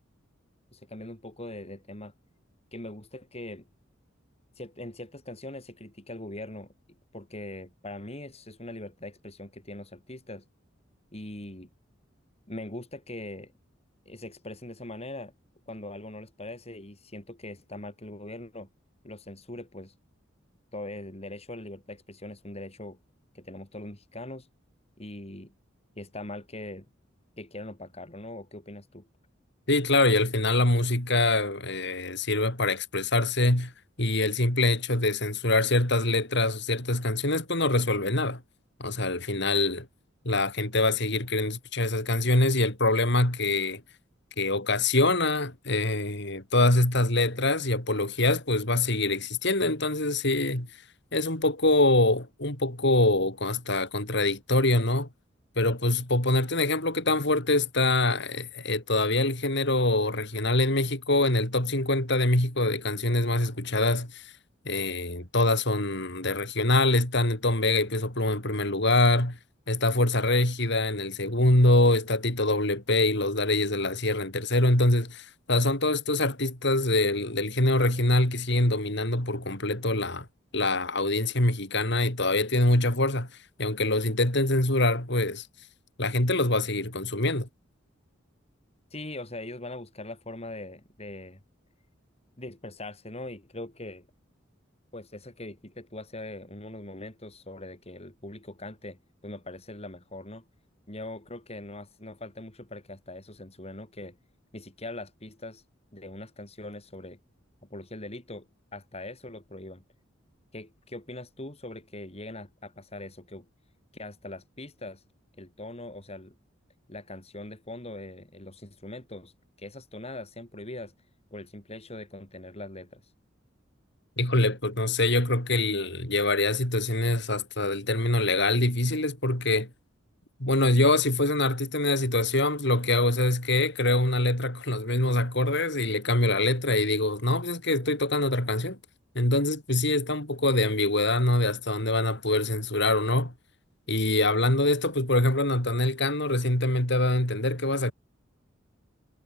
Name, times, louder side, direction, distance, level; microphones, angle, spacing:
voice 1, 0.7-2.1 2.7-3.7 4.6-6.7 7.1-10.4 11.1-11.7 12.5-13.5 14.1-15.3 15.7-18.7 19.0-19.9 20.7-23.0 23.3-24.5 25.0-25.5 26.0-26.9 27.4-29.1 88.9-91.4 92.4-94.1 94.9-100.5 100.9-104.2 104.5-105.6 105.9-107.2 107.7-108.5 108.7-109.8 110.5-113.5 113.9-115.0 115.4-116.3 116.9-119.3 119.6-120.9 121.3-123.1, left 1 dB, 30° left, 3.9 m, -41 dB
voice 2, 29.7-33.7 34.0-38.4 38.8-39.9 40.3-43.8 44.4-50.7 51.1-55.1 55.6-64.2 64.7-69.4 69.7-80.3 80.5-83.3 83.6-85.4 86.0-87.5 124.2-129.7 130.4-138.8 139.2-143.3 143.9-147.9, left 2 dB, 60° left, 5.6 m, -24 dB
head